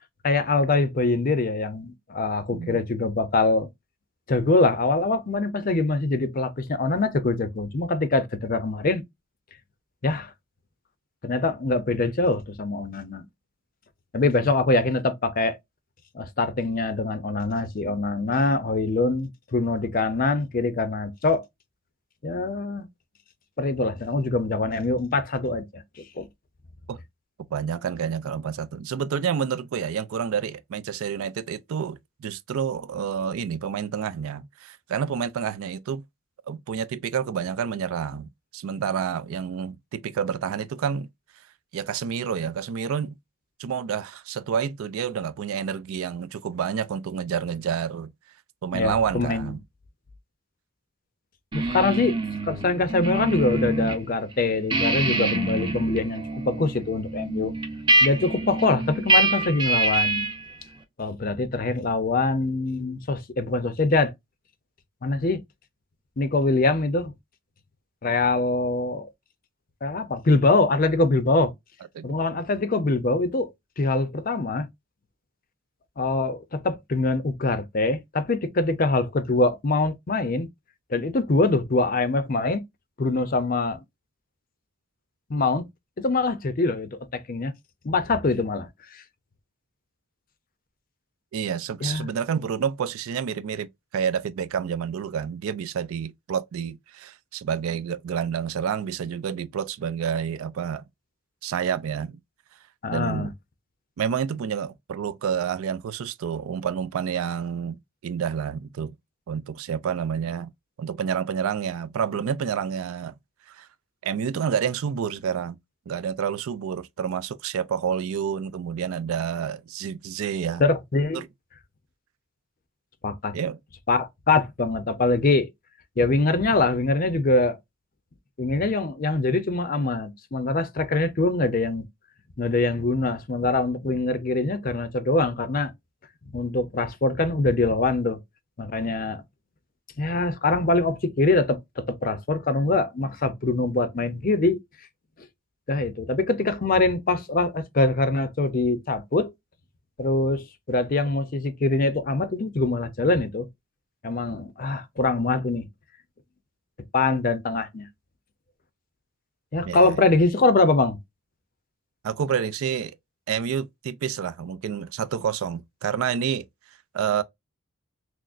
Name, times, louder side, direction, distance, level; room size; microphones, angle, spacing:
voice 1, 0.2-3.7 4.3-9.0 10.0-10.3 11.2-13.3 14.1-15.6 16.1-21.5 22.2-22.9 23.6-25.8 26.2-26.3 48.7-49.5 51.5-52.2 52.4-57.5 58.0-60.3 61.0-64.1 65.0-65.4 66.2-67.1 68.0-69.1 69.8-71.5 72.0-73.5 73.8-74.7 76.0-80.5 80.9-82.6 83.0-83.8 85.3-85.7 86.0-87.5 87.8-89.0 91.8-92.1 102.8-103.3 120.6-121.2 123.0-123.3 123.9-125.5 126.0-127.6 128.4-131.8 132.4-135.7 136.3-138.2 138.6-139.2 140.0-144.6 145.7-149.3 150.0-153.5 154.0-155.7 156.9-157.8 159.5-161.0, left 3 dB, 40° left, 0.5 m, -23 dB
voice 2, 27.5-36.0 36.5-41.1 41.7-43.2 43.6-48.1 48.6-49.6 71.9-72.1 91.3-100.8 101.4-102.2 102.9-103.3 104.0-108.9 109.3-110.5 110.8-113.1 113.5-113.7 114.0-115.6 115.9-120.6 121.1-121.3 123.3-123.6 159.6-160.0 162.0-163.0 163.3-166.4 166.9-167.2, right 7 dB, 75° right, 0.3 m, -29 dB
sound 1, 51.5-54.0 54.3-60.5, right 2 dB, 20° right, 0.6 m, -25 dB
5.9 x 2.0 x 2.5 m
head